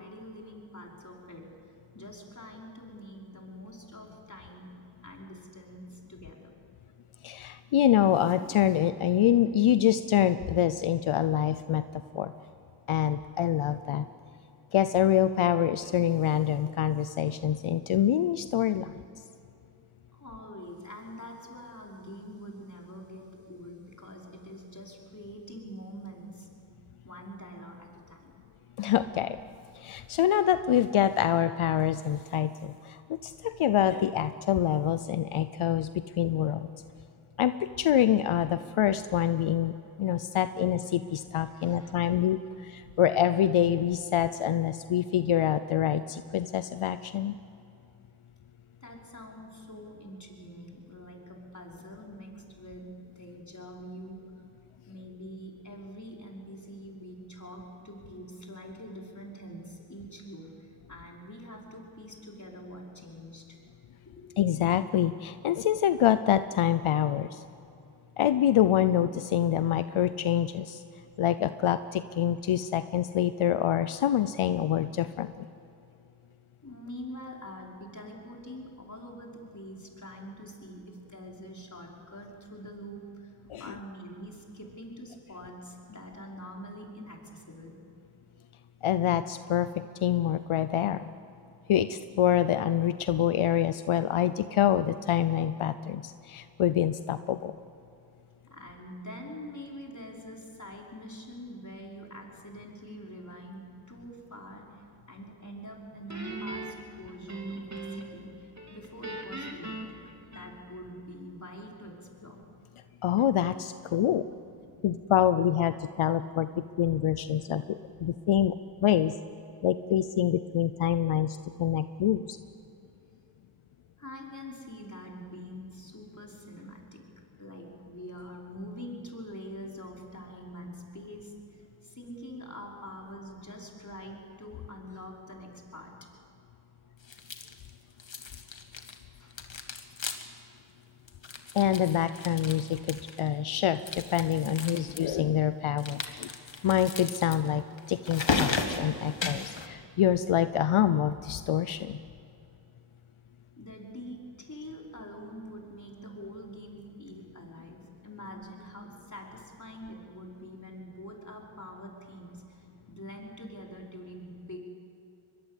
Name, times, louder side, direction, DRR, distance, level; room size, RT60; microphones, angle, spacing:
voice 1, 0.0-1.5 1.9-4.7 5.0-6.5 20.1-26.5 27.0-28.3 41.4-42.0 48.8-54.2 54.9-63.6 64.0-64.3 76.6-87.8 98.5-112.4 113.7-113.8 124.0-127.0 127.4-136.1 139.2-139.4 153.6-164.6, equal, 35° left, -1 dB, 5.4 m, -45 dB
voice 2, 7.2-12.3 12.9-14.0 14.7-18.9 28.8-29.4 29.8-36.7 37.4-39.7 40.0-47.4 64.4-67.4 68.2-70.8 71.2-75.4 83.5-83.6 88.8-89.7 90.0-91.0 91.7-97.5 113.0-114.2 114.8-116.5 116.8-118.5 118.8-119.1 119.6-122.4 141.5-146.3 146.6-147.6 147.9-152.0, left 11 dB, 85° left, 13 dB, 0.7 m, -26 dB
Guitar, 106.1-108.2 108.6-110.9, right 2 dB, 35° right, 3.3 m, -39 dB
sound 1, 137.1-137.7 138.0-139.0 139.3-140.4 140.7-140.8 141.1-143.3 143.8-145.0 145.8-149.7, left 4 dB, 65° left, 1.9 m, -35 dB
22.5 x 22.0 x 8.4 m, 2.7 s
cardioid pair, 40°, 48 cm